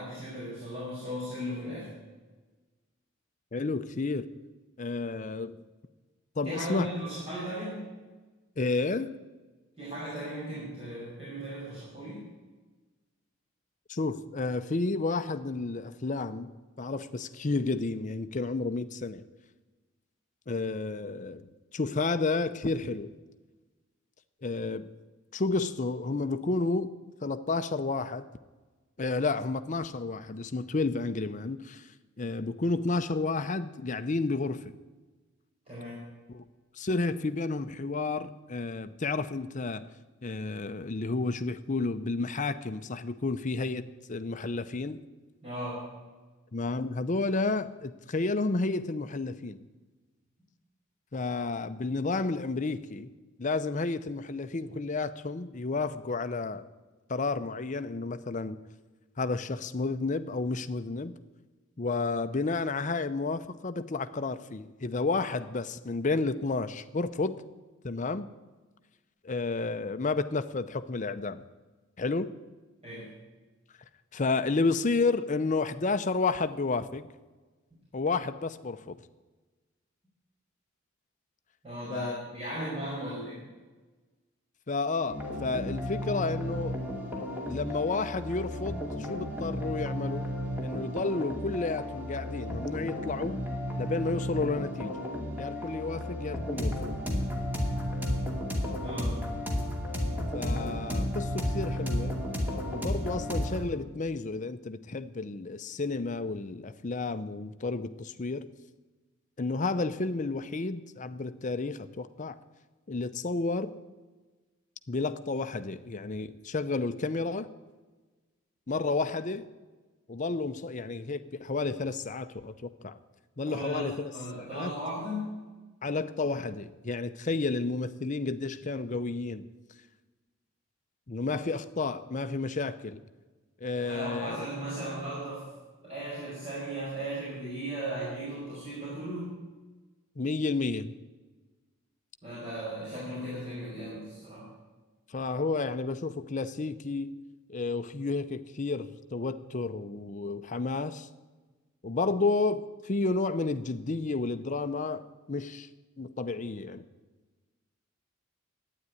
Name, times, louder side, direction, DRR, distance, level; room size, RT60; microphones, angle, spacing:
voice 1, 0.0-1.9 6.4-7.8 9.8-12.3 35.7-36.1 45.4-45.9 72.8-73.1 81.6-83.4 98.8-99.2 123.5-125.3 133.8-135.5 135.8-139.3 142.2-144.5, right 1 dB, 30° right, -8 dB, 5.3 m, -36 dB
voice 2, 3.5-4.3 4.8-5.6 6.4-6.9 8.6-9.1 13.9-16.5 16.8-19.2 20.5-23.1 24.4-24.9 25.3-26.9 27.2-28.3 29.0-31.9 32.2-34.7 36.3-36.4 36.8-39.9 40.2-43.8 44.1-45.0 46.5-49.6 51.1-53.1 53.4-56.6 57.1-58.6 59.2-61.1 61.8-67.4 67.8-68.3 69.2-71.4 72.0-72.3 74.1-77.1 77.9-79.0 81.9-82.2 84.7-86.8 87.5-90.3 90.6-93.4 93.8-94.9 95.4-96.9 100.3-102.2 102.7-108.5 109.4-112.4 112.9-113.7 114.9-117.5 118.7-119.5 120.1-123.0 123.4-124.7 125.8-129.5 131.1-133.0 133.6-134.5 140.2-140.9 145.1-147.1 147.5-151.1 151.8-155.7 156.0-156.9, left 3 dB, 40° left, 11 dB, 0.6 m, -31 dB
sound 1, 85.1-103.6, left 1 dB, 10° right, 2.4 m, -33 dB
12.0 x 9.6 x 9.6 m, 1.3 s
head